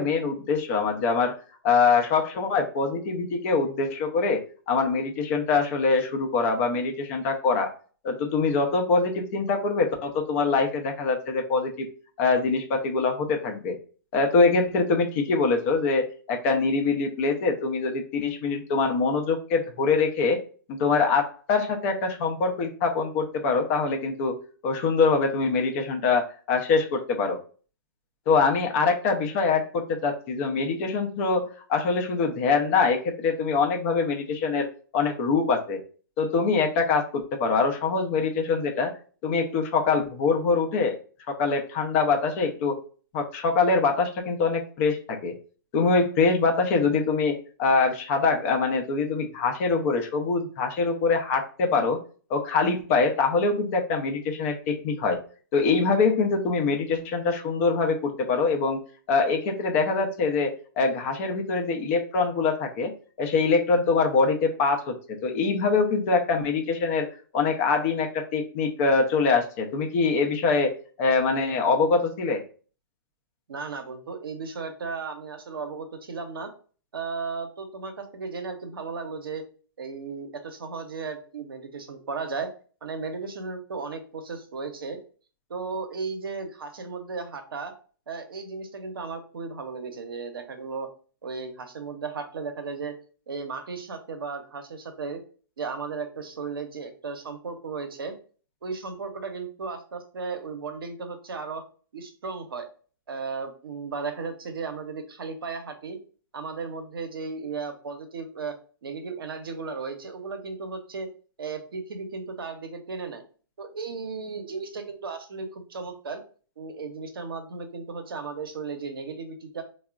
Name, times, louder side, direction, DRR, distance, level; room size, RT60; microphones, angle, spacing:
voice 1, 0.0-1.3 1.6-7.7 8.0-11.9 12.2-13.8 14.1-20.4 20.7-24.4 24.6-27.4 28.3-34.7 34.9-35.8 36.2-38.9 39.2-41.0 41.3-42.8 43.1-45.3 45.7-52.0 52.3-55.2 55.5-58.8 59.1-62.9 63.2-67.1 67.3-70.7 71.0-72.4, left 4 dB, 35° left, 4 dB, 0.5 m, -24 dB
voice 2, 73.5-76.5 76.9-79.4 79.8-82.5 82.8-85.0 85.5-87.7 88.1-90.9 91.2-92.9 93.3-95.2 95.6-98.1 98.6-101.6 101.9-102.7 103.1-106.0 106.3-108.6 108.8-111.1 111.4-113.2 113.6-116.2 116.6-119.6, right 4 dB, 80° right, 7 dB, 0.6 m, -35 dB
3.5 x 2.0 x 2.3 m, 0.40 s
hypercardioid pair, 125°, 12 cm